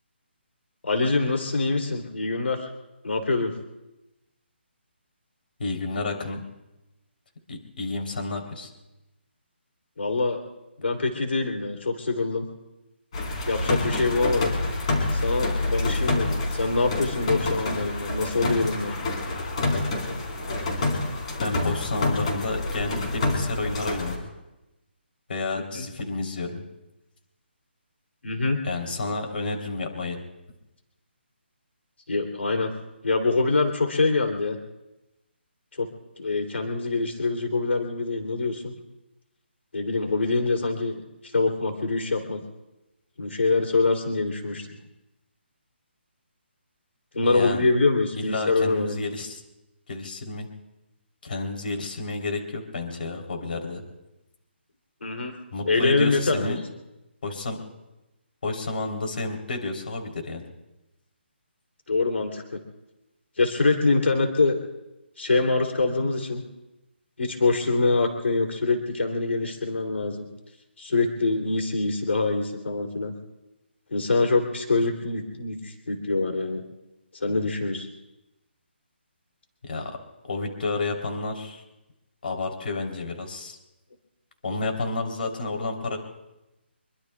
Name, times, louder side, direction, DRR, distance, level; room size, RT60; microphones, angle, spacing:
voice 1, 0.8-2.7 3.0-3.5 10.0-10.4 10.8-12.5 13.5-14.5 15.1-19.0 25.7-25.9 28.2-28.6 32.1-32.7 33.0-34.6 35.8-35.9 36.2-38.7 39.7-41.0 41.3-42.4 43.2-44.8 47.1-49.0 55.0-55.3 55.6-56.6 61.9-62.6 63.4-64.6 65.2-66.4 67.2-70.3 70.8-73.1 73.9-76.6 77.2-77.9, left 3 dB, 85° left, 3 dB, 3.1 m, -24 dB
voice 2, 5.6-6.4 7.5-8.7 21.4-24.3 25.3-26.6 28.6-30.2 47.2-47.7 48.2-49.4 49.9-50.5 51.2-53.8 55.5-56.6 57.2-57.6 58.4-60.4 79.6-79.9 80.3-81.6 82.2-83.6 84.4-86.0, left 3 dB, 55° left, 3 dB, 3.5 m, -30 dB
sound 1, 13.1-24.2, left 2 dB, 35° left, 4.4 m, -27 dB
26.0 x 23.0 x 2.4 m, 0.98 s
hypercardioid pair, 170°, 6 cm